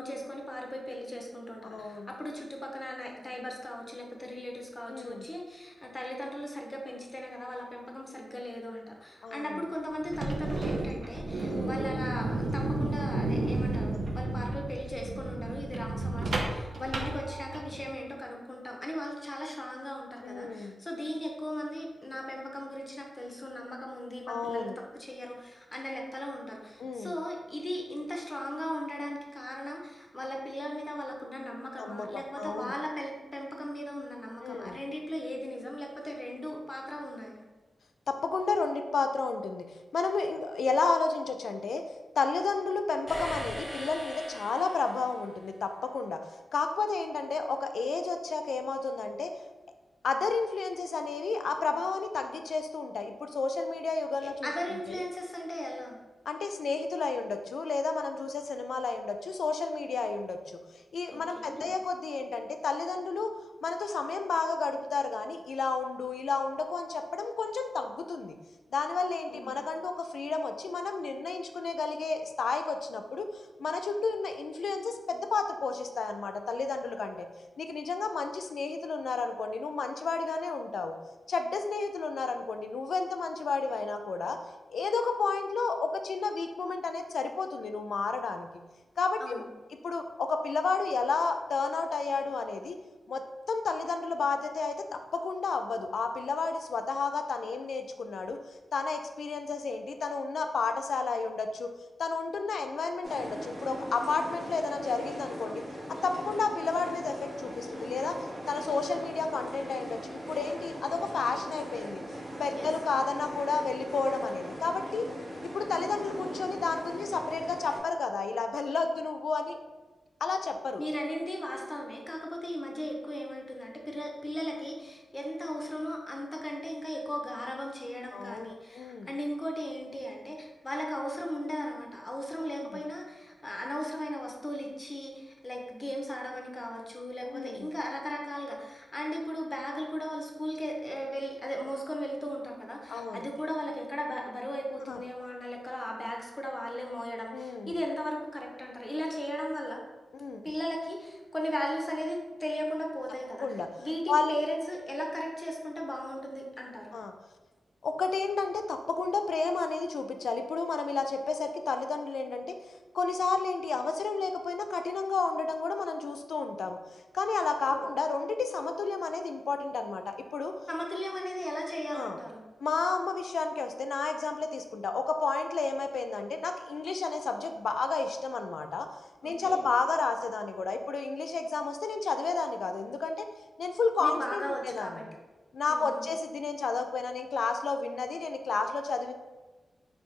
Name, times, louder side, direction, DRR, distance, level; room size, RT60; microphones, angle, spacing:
voice 1, 0.0-37.5 54.2-56.0 61.1-61.7 69.3-69.7 89.2-89.5 112.6-112.7 120.8-149.8 150.4-153.5 153.8-157.0 167.7-167.9 170.7-172.4 179.2-179.6 184.0-185.0 185.7-186.1, equal, 15° left, 0 dB, 0.6 m, -37 dB
voice 2, 1.6-2.1 4.9-5.3 9.2-9.6 11.4-11.9 16.8-17.0 20.2-20.8 24.3-24.8 26.8-27.1 31.8-32.7 34.4-34.8 38.1-41.8 42.2-46.2 46.5-49.3 50.0-55.0 56.3-60.6 60.9-63.4 63.6-68.4 68.7-77.3 77.6-80.9 81.3-84.4 84.7-88.5 89.0-89.4 89.8-92.8 93.1-98.4 98.7-101.7 102.0-105.6 105.9-112.0 112.4-115.1 115.4-119.6 120.2-120.8 128.1-129.1 132.4-132.8 137.3-137.7 142.9-143.3 144.9-145.0 147.3-147.7 150.2-150.4 153.4-153.7 154.1-154.3 156.9-157.1 157.8-166.8 167.1-170.5 171.9-172.2 172.6-178.9 179.2-183.3 183.6-185.0 185.5-189.1, left 4 dB, 75° left, 7 dB, 0.4 m, -31 dB
sound 1, 10.0-17.8, right 2 dB, 55° right, 0.5 m, -32 dB
sound 2, 43.1-45.3, equal, 5° right, 1.4 m, -39 dB
sound 3, 103.0-117.8, equal, 35° right, 1.3 m, -40 dB
5.3 x 2.6 x 3.2 m, 1.2 s
wide cardioid pair, 175°, 0 cm